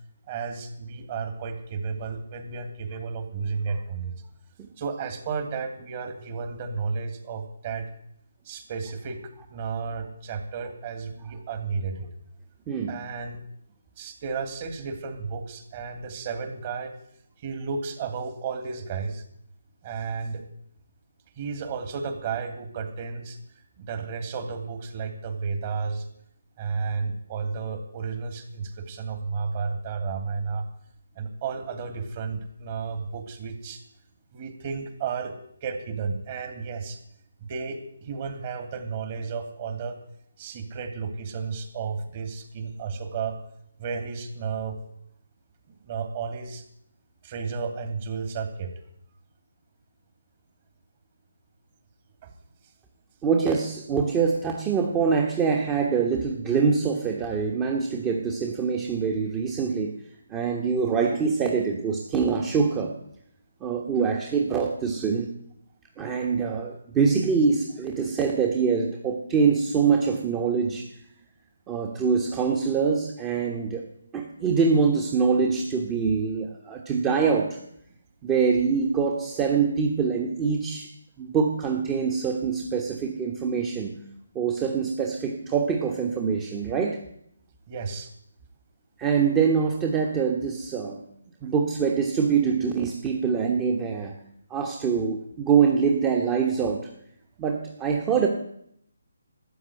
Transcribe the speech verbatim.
as we are quite capable when we are capable of using that knowledge. So as per that we are given the knowledge of that specific uh, chapter as we are needed it. Hmm. And s- there are six different books, and the seventh guy, he looks above all these guys, and he is also the guy who contains the rest of the books like the Vedas and all the original inscription of Mahabharata, Ramayana, and all other different uh, books which we think are kept hidden. And yes, they even have the knowledge of all the secret locations of this King Ashoka, where his uh, uh, all his treasure and jewels are kept. What you're s- what you're touching upon, actually I had a little glimpse of it. I managed to get this information very recently, and you rightly said it. It was King Ashoka uh, who actually brought this in. And uh, basically he's- it is said that he had obtained so much of knowledge uh, through his counselors, and he didn't want this knowledge to be uh, to die out, where he got seven people and each book contains certain specific information or certain specific topic of information, right? Yes. And then after that, uh, this uh, books were distributed to these people and they were asked to go and live their lives out. But I heard a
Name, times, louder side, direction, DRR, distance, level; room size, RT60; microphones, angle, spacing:
voice 1, 0.3-4.1 4.8-7.8 8.4-9.2 9.5-12.1 12.9-13.4 14.0-16.9 17.4-19.2 19.8-20.4 21.4-23.4 23.8-26.1 26.6-30.6 31.2-33.8 34.3-35.3 35.6-37.0 37.5-40.0 40.4-43.3 43.8-44.8 45.8-46.6 47.2-48.7 52.2-52.3 63.9-64.0 87.7-88.1, right 5 dB, 35° right, 7 dB, 2.4 m, -32 dB
voice 2, 12.7-13.0 53.2-60.0 60.3-62.9 63.6-65.3 66.0-70.9 71.7-73.8 74.1-77.6 78.2-80.9 81.2-83.9 84.3-87.0 89.0-91.0 91.4-94.1 94.5-96.9 97.4-98.3, right 5 dB, 15° right, 2 dB, 1.4 m, -24 dB
13.5 x 8.7 x 9.9 m, 0.71 s
figure-of-eight pair, 145°, 0 cm